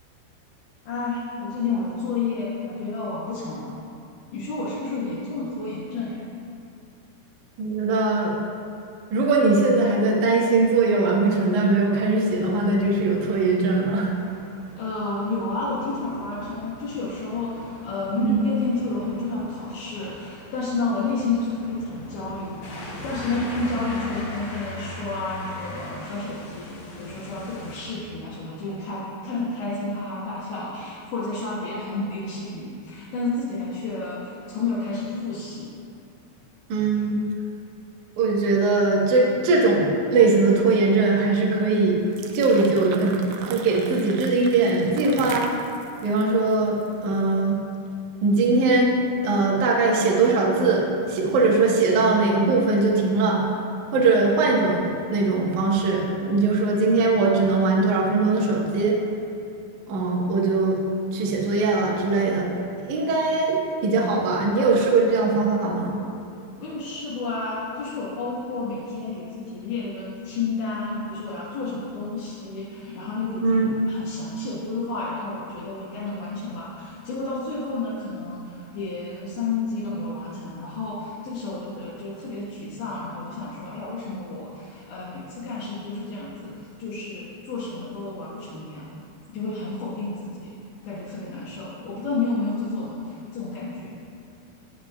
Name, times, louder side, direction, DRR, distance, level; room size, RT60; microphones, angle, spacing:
voice 1, 0.9-3.7 4.3-6.2 14.8-35.7 66.6-86.5 86.8-89.0 89.3-90.5 90.8-93.9, left 3 dB, 70° left, -9 dB, 3.7 m, -30 dB
voice 2, 7.6-8.4 9.1-14.1 18.2-18.4 36.7-37.2 38.2-42.0 42.3-43.2 43.5-45.5 46.0-47.6 48.2-53.4 53.9-59.0 59.9-60.8 61.1-62.5 62.8-66.0 73.4-73.7, right 3 dB, 70° right, -3 dB, 1.8 m, -21 dB
sound 1, 12.3-27.8, left 1 dB, 55° left, 3.0 m, -40 dB
sound 2, 42.0-47.3, right 6 dB, 85° right, 2.5 m, -38 dB
17.0 x 9.3 x 2.4 m, 2.6 s
omnidirectional pair, 5.6 m